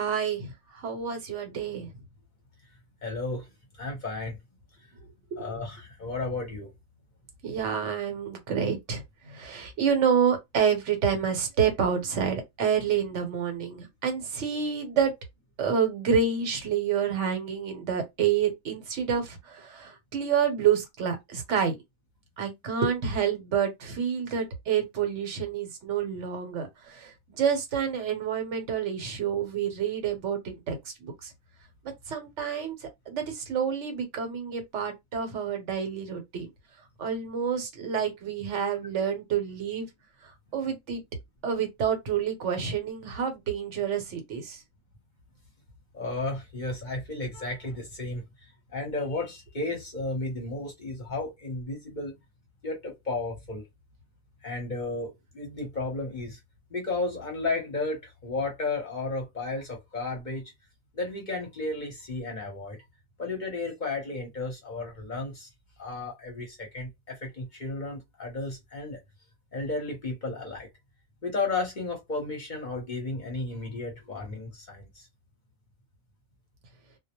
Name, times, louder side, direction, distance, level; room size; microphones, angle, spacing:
voice 1, 0.0-1.9 5.3-5.5 7.4-9.0 9.3-15.1 15.6-21.7 22.4-31.3 32.1-32.8 33.1-36.5 37.0-39.9 40.5-41.0 41.4-44.6, right 7 dB, 75° right, 1.1 m, -28 dB
voice 2, 3.0-3.4 3.8-4.4 5.4-6.7 45.9-48.2 48.7-52.1 52.6-53.6 54.4-56.4 56.7-60.4 60.9-62.8 63.2-65.5 65.8-69.0 69.5-70.7 71.2-75.0, left 3 dB, 45° left, 0.8 m, -33 dB
2.2 x 2.0 x 2.9 m
omnidirectional pair, 1.3 m